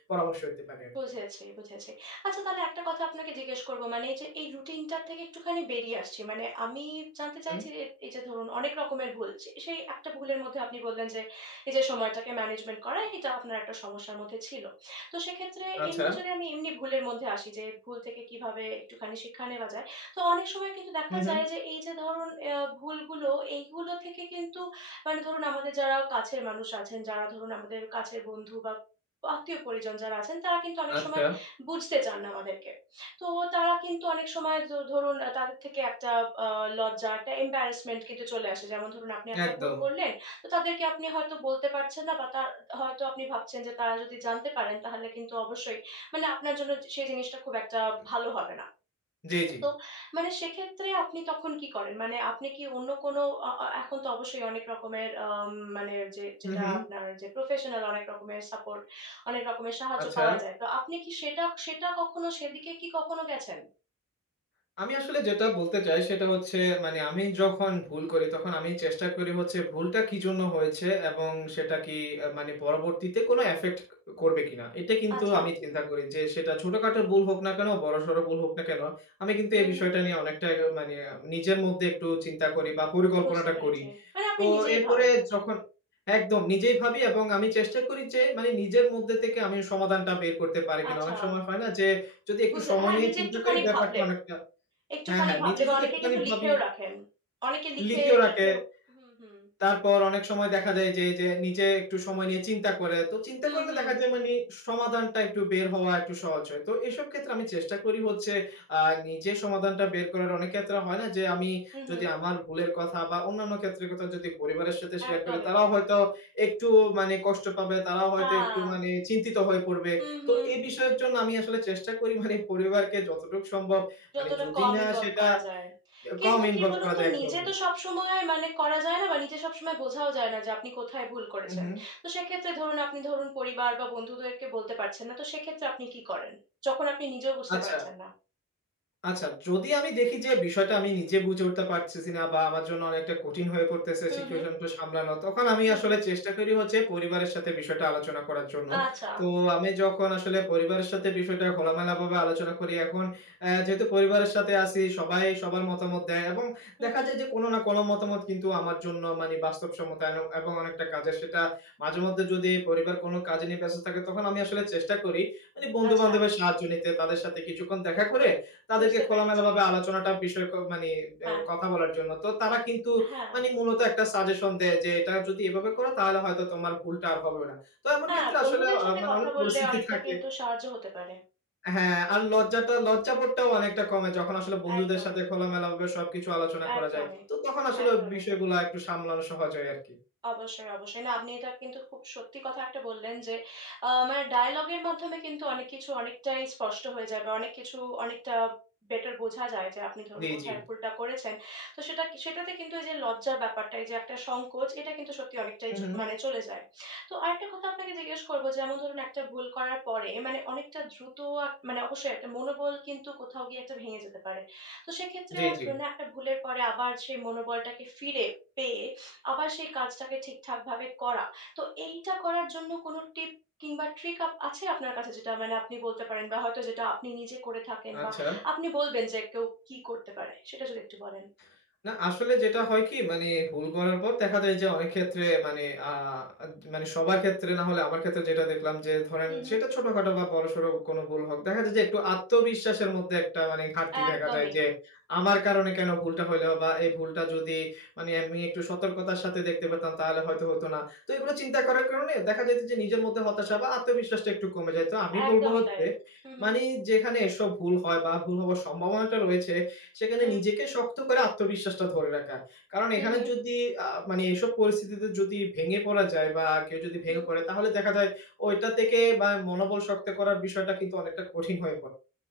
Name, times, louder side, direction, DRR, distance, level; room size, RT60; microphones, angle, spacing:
voice 1, 0.1-0.5 0.8-0.9 7.5-7.6 15.8-16.2 21.1-21.4 30.9-31.3 39.3-39.8 49.2-49.6 56.4-56.8 60.0-60.4 64.8-73.7 74.2-78.9 79.2-84.1 84.4-85.6 86.1-94.4 95.1-96.6 97.8-98.6 99.6-123.8 124.2-125.4 126.0-127.5 131.5-131.8 137.5-137.8 139.0-148.8 149.2-173.0 173.3-177.6 177.8-179.5 179.9-180.2 181.6-187.0 187.3-190.0 200.2-200.6 205.7-206.0 215.3-215.7 227.9-228.4 231.8-255.9 256.4-271.9, left 1 dB, 50° left, -1 dB, 3.8 m, -28 dB
voice 2, 0.9-28.8 29.2-48.6 49.6-63.7 75.1-75.5 79.6-79.9 83.2-83.3 83.6-85.1 90.8-91.4 92.5-94.1 94.9-97.0 97.4-98.2 98.4-98.6 99.0-99.5 103.4-104.0 111.7-112.1 115.0-115.7 118.2-118.8 120.0-120.5 124.1-136.4 136.6-138.1 144.1-144.4 145.7-146.0 148.7-149.3 156.8-157.1 165.8-166.2 168.8-169.7 171.2-171.4 173.0-173.4 178.1-181.2 184.7-185.2 186.6-187.2 187.7-188.4 190.2-198.5 198.8-223.3 223.6-231.3 239.3-239.6 243.9-244.6 255.1-255.9 256.2-256.5 260.2-260.4 263.0-263.3 267.1-267.3, right 1 dB, 20° right, -4 dB, 3.5 m, -33 dB
12.0 x 5.8 x 3.1 m, 0.30 s
head